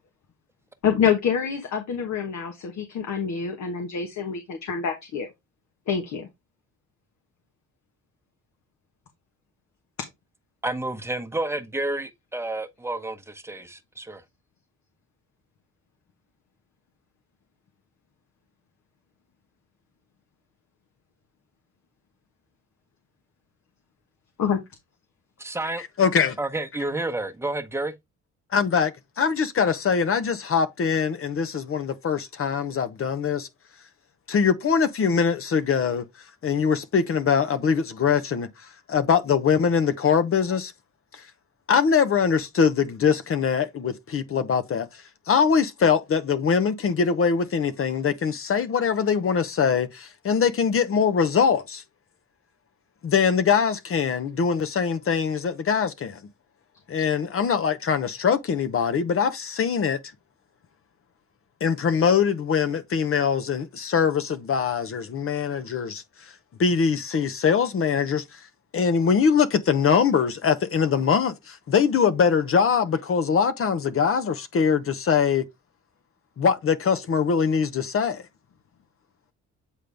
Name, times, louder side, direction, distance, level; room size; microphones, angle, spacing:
voice 1, 0.8-5.3 5.9-6.3 24.4-24.6, left 7 dB, 65° left, 1.3 m, -26 dB
voice 2, 10.6-14.2 25.4-25.8 26.4-27.9, right 2 dB, 10° right, 1.0 m, -30 dB
voice 3, 26.0-26.4 28.5-33.5 34.3-36.0 36.4-38.5 38.9-40.7 41.2-41.3 41.7-44.9 45.3-51.8 53.0-56.2 56.9-60.0 61.6-66.0 66.6-68.4 68.7-75.4 76.4-78.2, left 6 dB, 45° left, 0.8 m, -22 dB
8.2 x 3.8 x 3.4 m
cardioid pair, 90°, 30 cm